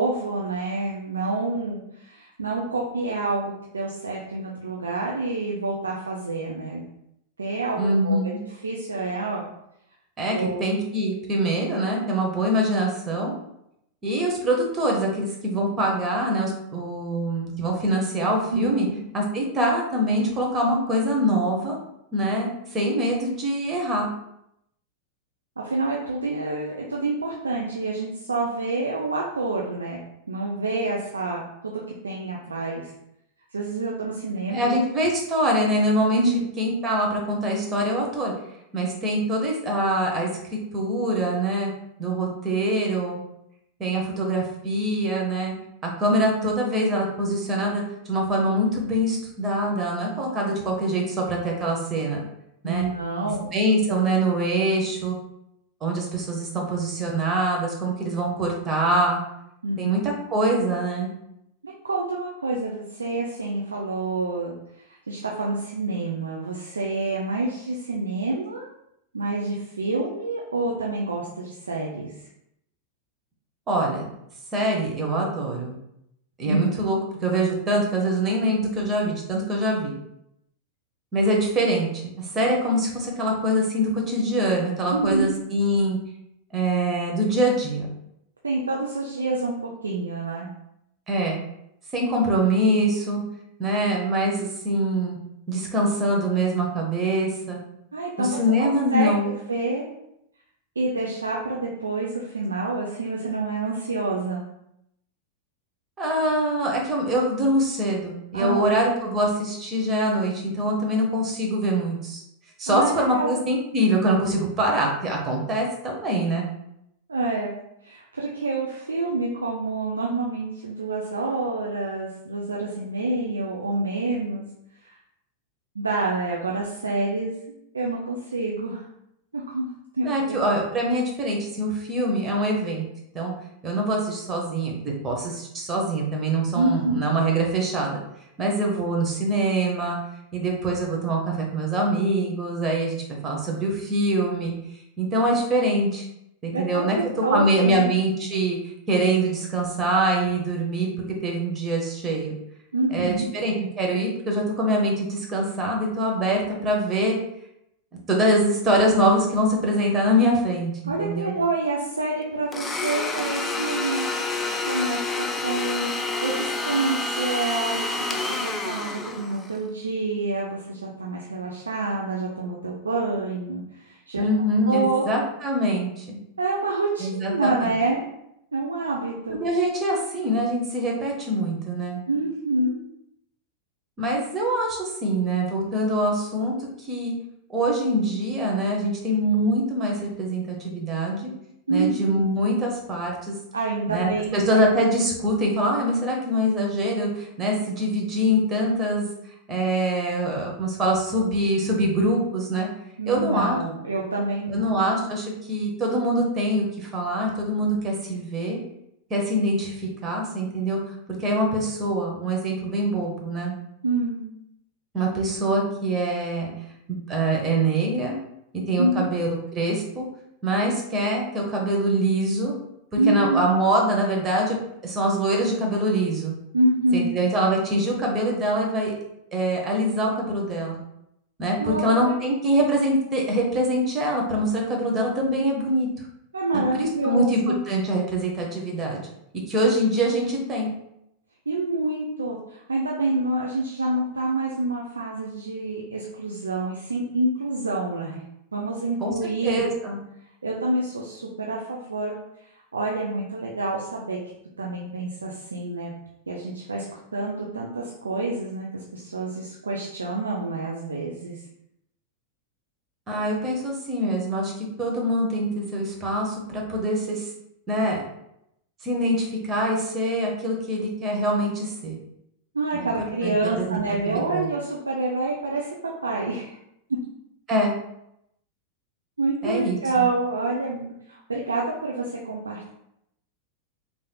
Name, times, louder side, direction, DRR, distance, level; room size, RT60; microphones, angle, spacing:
voice 1, 0.0-6.9 7.4-8.2 8.6-9.5 10.3-10.7 18.5-18.9 25.6-30.0 30.3-32.9 33.5-34.7 36.1-36.4 46.1-46.5 52.6-53.5 59.6-59.9 61.6-68.7 69.1-72.1 76.5-76.8 84.9-85.3 88.4-89.6 89.8-90.5 97.9-99.9 100.8-104.4 108.3-108.7 112.7-113.3 117.1-117.5 117.8-124.5 124.8-125.0 125.8-127.4 127.7-128.8 129.3-129.7 129.9-130.4 136.5-137.0 146.5-147.9 152.7-153.3 160.9-164.1 164.6-174.3 174.7-175.1 176.4-178.0 178.5-179.4 182.1-182.8 191.7-192.2 193.5-194.7 203.0-204.8 213.8-214.2 218.8-219.1 223.0-223.5 226.5-227.1 231.6-232.0 236.3-237.6 241.5-248.2 248.5-249.6 250.4-252.1 252.7-254.2 254.6-255.9 256.3-256.8 257.1-261.4 272.5-276.5 276.9-277.0 279.2-282.7, right 3 dB, 75° right, -2 dB, 0.3 m, -27 dB
voice 2, 7.8-8.4 10.2-13.3 14.0-18.9 19.1-21.8 22.1-24.1 34.5-36.2 36.6-38.3 38.7-40.3 40.7-41.7 42.0-43.2 43.8-45.5 45.8-47.8 48.1-52.2 52.6-52.8 53.5-55.1 55.8-59.2 59.8-61.1 73.7-74.1 74.5-75.8 76.4-77.0 77.2-79.9 81.1-86.0 86.5-87.9 91.1-91.4 91.9-93.2 93.6-95.2 95.5-97.6 98.2-99.3 106.0-112.2 112.6-116.5 130.0-132.9 133.1-133.3 133.6-138.0 138.4-140.0 140.3-144.5 145.0-146.1 146.4-147.0 147.3-148.6 148.9-150.9 151.2-152.3 152.9-157.2 158.1-160.7 161.0-161.3 174.2-176.2 177.0-177.7 179.4-182.0 184.0-187.1 187.5-191.3 191.7-193.4 193.9-199.1 199.5-202.7 203.1-203.6 204.5-208.6 209.1-210.8 211.2-213.5 214.9-216.5 216.9-218.2 218.7-220.1 220.4-222.6 222.9-224.6 224.8-226.3 226.9-228.9 229.3-230.8 231.4-235.9 236.5-239.0 239.5-240.7 249.0-249.1 249.4-250.0 263.1-267.3 267.7-268.0 268.8-271.9 272.7-272.9 273.2-273.8 274.1-274.5 277.5-277.7 279.4-280.1, right 1 dB, 25° right, -1 dB, 0.8 m, -24 dB
Domestic sounds home sounds, 162.5-169.6, left 3 dB, 15° left, 0.3 m, -28 dB
3.3 x 2.5 x 2.3 m, 0.78 s
figure-of-eight pair, 90°, 0 cm